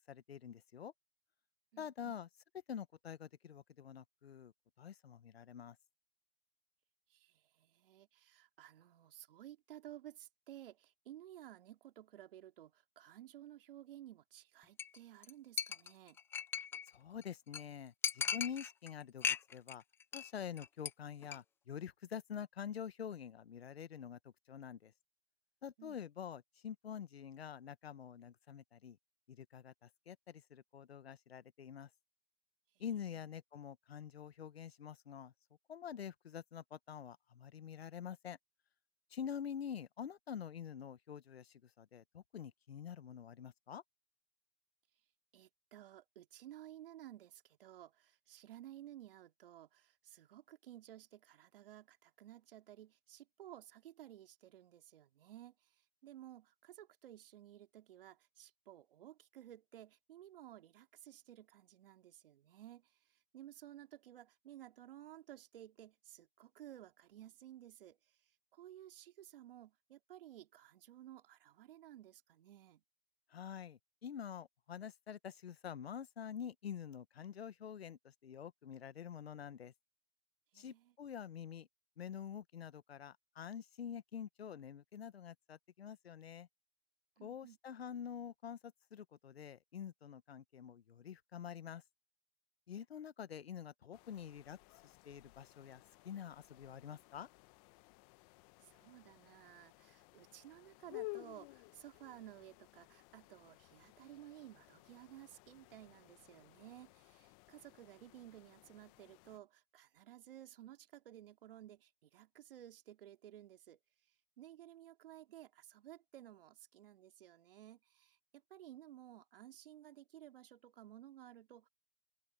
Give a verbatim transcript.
されているんですよ。たうんうん。だ、すべての個体ができるわけではなく、個体差も見られます。へえ、あの、そういった動物って、犬や猫と比べると感情の表現にも違いってあるんですかね。そうですね。自己認識がある動物では、他者への共感や、より複雑な感情表現が見られるのが特徴なんです。うん、例えば、チンパンジーが仲間を慰めたり、イルカが助け合ったりする行動が知られています。犬やへえ、猫も感情を表現しますが、そこまで複雑なパターンはあまり見られません。ちなみに、あなたの犬の表情や仕草で特に気になるものはありますか？えっと、うちの犬なんですけど、知らない犬に会うと、すごく緊張して体が硬くなっちゃったり、尻尾を下げたりしてるんですよね。でも、家族と一緒にいるときは、尻尾を大きく振って、耳もリラックスしてる感じなんですよね。眠そうなときは、目がトローンとしていて、すっごくわかりやすいんです。こういう仕草も、やっぱり感情の表れなんですかね。はい。今お話しされた仕草はまさに犬の感情表現としてよく見られるものなんです。尻へえ。尾や耳、目の動きなどから安心や緊張、眠気などが伝わってきますよね。こううんうん。した反応を観察することで犬との関係もより深まります。家の中で犬が特にリラックスしている場所や好きな遊びはありますか？そうだな。うちの中だとソファーの上とか、あと日当たりのいい窓際が好きみたいなんですよね。家族がリビングに集まってると、必ずその近くで寝転んでリラックスしてくれてるんです。ぬいぐるみを加えて遊ぶってのも好きなんですよね。やっぱり犬も安心ができる場所とかものがあると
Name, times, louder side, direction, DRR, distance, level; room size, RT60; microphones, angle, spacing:
voice 1, 0.1-0.9 1.8-2.3 2.7-5.8 16.9-19.8 20.1-24.2 24.5-24.9 25.6-29.0 29.3-31.9 32.8-35.3 35.7-38.4 39.1-43.8 73.3-79.7 80.5-81.7 82.0-86.5 87.2-91.8 92.7-94.6 94.8-97.3, left 8 dB, 85° left, 1.3 m, -47 dB
voice 2, 1.7-2.1 7.1-16.2 25.8-26.0 32.7-32.8 33.1-33.2 45.3-68.2 68.5-72.8 80.5-80.9 87.2-87.6 98.6-113.8 114.4-121.7, right 12 dB, 65° right, 2.9 m, -56 dB
Chink clink, 14.8-15.0 15.2-15.3 15.6-16.9 17.2-17.3 17.5-17.6 18.0-18.9 19.2-19.7 20.0-20.3 20.6-20.9 21.2-21.4, left 7 dB, 10° left, 0.4 m, -38 dB
Hibou Grand Duc, 93.9-109.4, left 25 dB, 35° left, 1.3 m, -56 dB
open air
hypercardioid pair, 130°, 30 cm